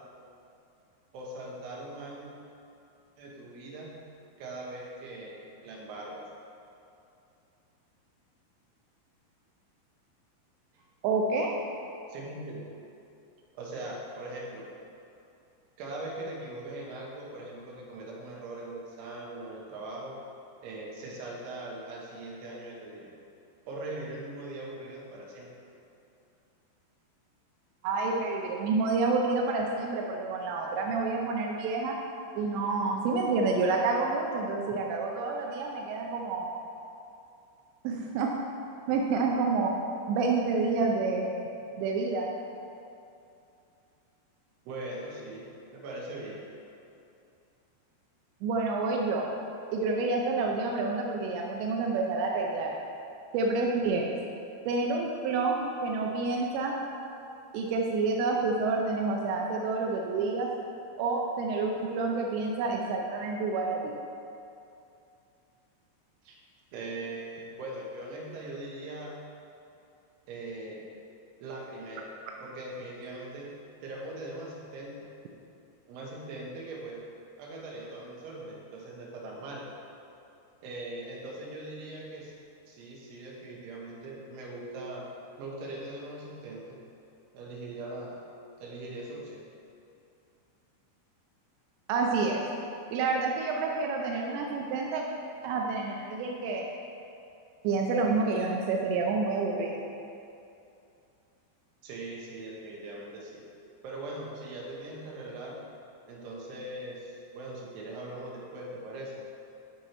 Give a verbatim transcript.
o saltar un año de tu vida cada vez que la embargas. ¿O qué? Sí, o sea, por ejemplo, cada vez que te equivoques en algo, por ejemplo, que cometas un error en el examen o en el trabajo, eh, se salta al, al siguiente año de tu vida. O revivir el mismo día aburrido para siempre. Ay, revivir el mismo día aburrido para siempre, porque con la otra me voy a poner vieja y no, ¿sí me entiendes? Yo la cago mucho, entonces si la cago todos los días me quedan como, me quedan como veinte días de, de vida. Bueno, sí, me parece bien. Bueno, voy yo. Y creo que ya esta es la última pregunta porque ya me tengo que empezar a arreglar. ¿Qué prefieres? ¿Tener un clon que no piensa y que sigue todas tus órdenes, o sea, hace todo lo que tú digas, o tener un clon que piensa exactamente igual a ti? Eh, bueno, yo honesta, yo diría eh, la primera, porque definitivamente tenemos que tener un asistente, un asistente que pues acataría todas mis órdenes, entonces no está tan mal. Eh, entonces yo diría que sí, sí, definitivamente me gusta, me gustaría tener un asistente. Elegiría, la, elegiría esa opción. Así es. Y la verdad es que yo prefiero tener un asistente a tener a alguien que piense lo mismo que yo, no sé, sería como muy aburrido. Sí, sí, definitivamente sí. Pero bueno, si ya te tienes que arreglar, entonces, bueno, si quieres hablamos después, ¿te parece?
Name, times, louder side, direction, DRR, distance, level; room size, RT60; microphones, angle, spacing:
voice 1, 1.1-2.3 3.2-4.1 4.4-6.2 10.7-10.8 12.1-12.7 13.5-14.7 15.8-20.2 20.6-23.1 23.6-25.5 44.7-45.4 45.7-46.4 66.2-66.3 66.7-69.2 70.3-70.8 71.4-72.1 72.4-73.5 73.8-75.1 75.9-77.0 77.4-79.6 80.6-82.3 82.7-85.1 85.4-86.6 87.3-88.2 88.6-89.4 101.8-103.5 103.8-105.6 106.1-109.1, right 2 dB, 70° right, -3 dB, 2.8 m, -40 dB
voice 2, 11.0-11.5 27.8-32.0 32.4-36.5 37.8-38.3 38.9-39.7 40.1-41.3 41.8-42.3 48.4-49.3 49.7-52.7 53.3-54.1 54.7-56.8 57.5-60.5 61.0-63.9 91.9-92.4 92.9-95.0 95.4-96.7 97.6-99.8, right 3 dB, 85° right, 0 dB, 2.5 m, -28 dB
7.4 x 6.3 x 4.2 m, 2.7 s
omnidirectional pair, 5.7 m